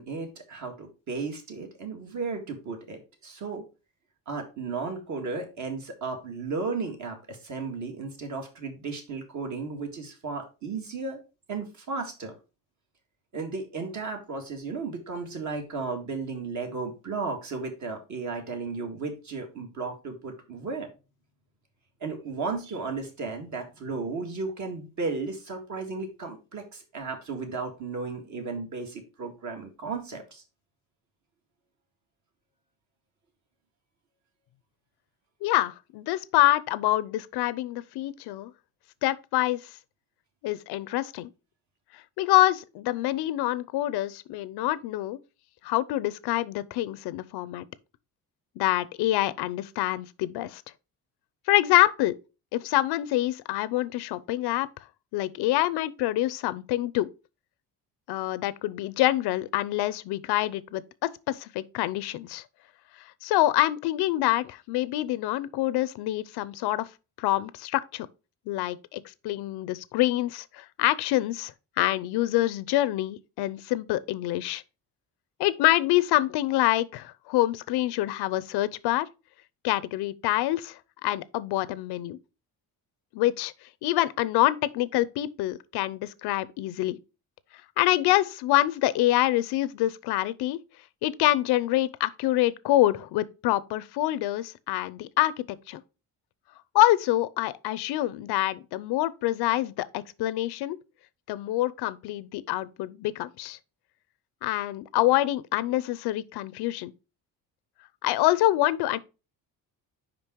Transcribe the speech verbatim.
it, how to paste it, and where to put it. So a non coder ends up learning app assembly instead of traditional coding, which is far easier and faster. And the entire process, you know, becomes like uh, building Lego blocks with uh, A I telling you which uh, block to put where. And once you understand that flow, you can build surprisingly complex apps without knowing even basic programming concepts. Yeah, this part about describing the feature stepwise is interesting because the many non coders may not know how to describe the things in the format that A I understands the best. For example, if someone says, I want a shopping app, like A I might produce something too. Uh, that could be general unless we guide it with a specific conditions. So I'm thinking that maybe the non-coders need some sort of prompt structure, like explaining the screens, actions, and user's journey in simple English. It might be something like home screen should have a search bar, category tiles, and a bottom menu, which even a non-technical people can describe easily. And I guess once the A I receives this clarity, it can generate accurate code with proper folders and the architecture. Also, I assume that the more precise the explanation, the more complete the output becomes, and avoiding unnecessary confusion. I also want to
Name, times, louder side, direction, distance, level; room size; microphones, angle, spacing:
voice 1, 0.0-3.6 4.3-11.2 11.5-12.3 13.3-20.9 22.0-30.4, right 4 dB, 50° right, 2.0 m, -34 dB
voice 2, 35.4-38.5 39.0-39.7 40.4-41.3 42.2-45.2 45.6-47.6 48.6-50.6 51.5-52.2 52.5-54.7 55.1-57.1 58.1-62.4 63.2-66.9 67.2-68.1 68.5-74.6 75.4-79.1 79.6-82.2 83.1-83.5 83.8-87.0 87.8-90.6 91.0-95.8 96.7-100.8 101.3-103.6 104.4-106.9 108.0-109.0, left 16 dB, 85° left, 0.6 m, -26 dB
5.3 x 5.1 x 4.5 m
cardioid pair, 130°, 38 cm